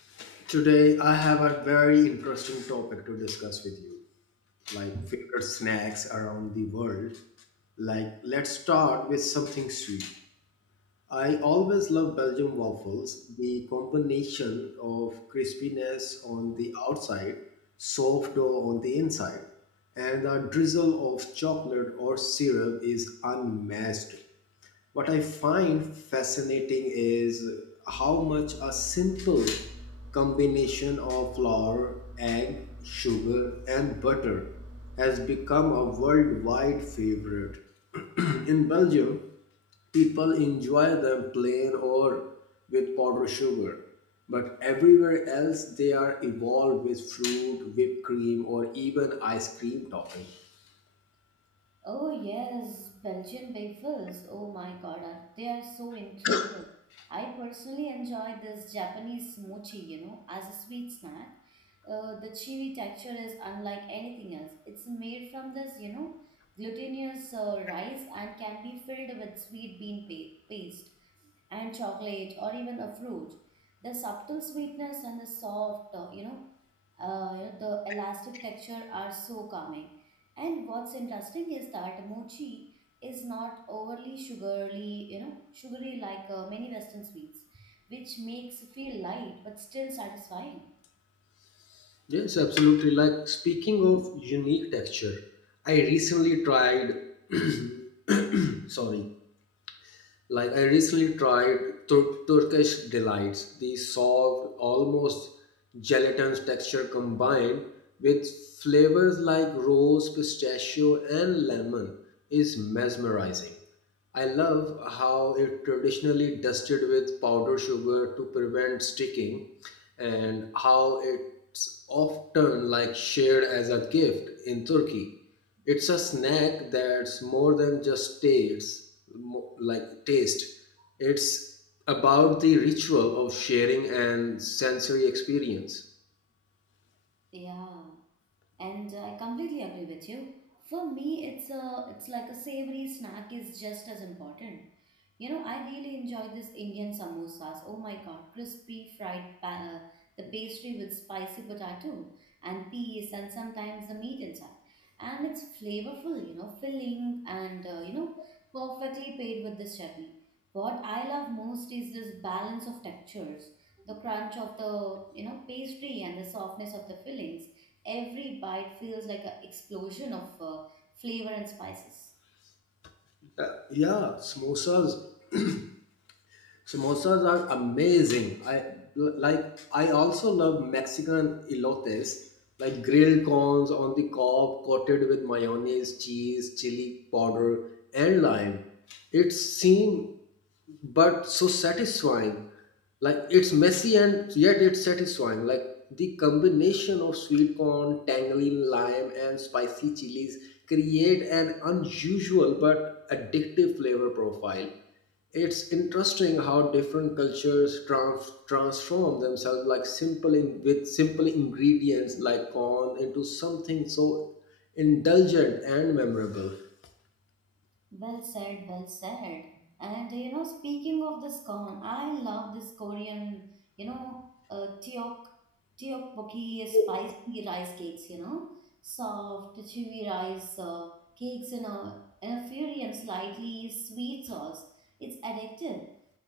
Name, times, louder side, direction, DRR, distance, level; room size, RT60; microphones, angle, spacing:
voice 1, 0.2-4.0 4.7-5.0 5.3-7.1 7.8-10.1 11.1-17.4 17.8-19.4 20.0-24.2 24.9-29.6 30.1-34.5 35.0-37.5 37.9-39.2 39.9-42.2 42.7-43.8 44.3-50.3 56.2-56.5 92.1-95.2 95.7-97.0 97.3-99.1 100.3-105.3 105.7-107.6 108.0-108.3 108.6-111.9 112.3-113.6 114.1-119.4 120.0-121.2 121.5-125.1 125.7-128.8 129.1-130.4 131.0-131.4 131.9-135.8 173.4-175.0 175.3-175.7 176.7-182.1 182.6-187.6 187.9-188.6 189.1-190.1 190.8-192.4 193.0-195.7 196.0-200.3 200.7-204.7 205.3-214.2 214.8-216.6 226.7-226.8, left 5 dB, 70° left, 8 dB, 0.3 m, -26 dB
Engine, 27.9-37.5, equal, 80° right, 0.5 m, -44 dB
voice 2, 51.8-56.6 57.1-66.2 66.6-70.8 71.5-73.4 73.8-76.5 77.0-79.9 80.4-82.6 83.0-87.3 87.5-90.7 137.3-138.0 138.6-140.4 140.7-144.7 145.2-149.9 150.2-152.1 152.4-154.6 155.0-160.1 160.5-163.5 163.8-170.7 171.0-172.1 217.9-225.3 225.8-228.6 228.8-234.6 235.0-235.9, right 3 dB, 25° right, 5 dB, 0.3 m, -38 dB
3.5 x 2.4 x 3.7 m, 0.75 s
head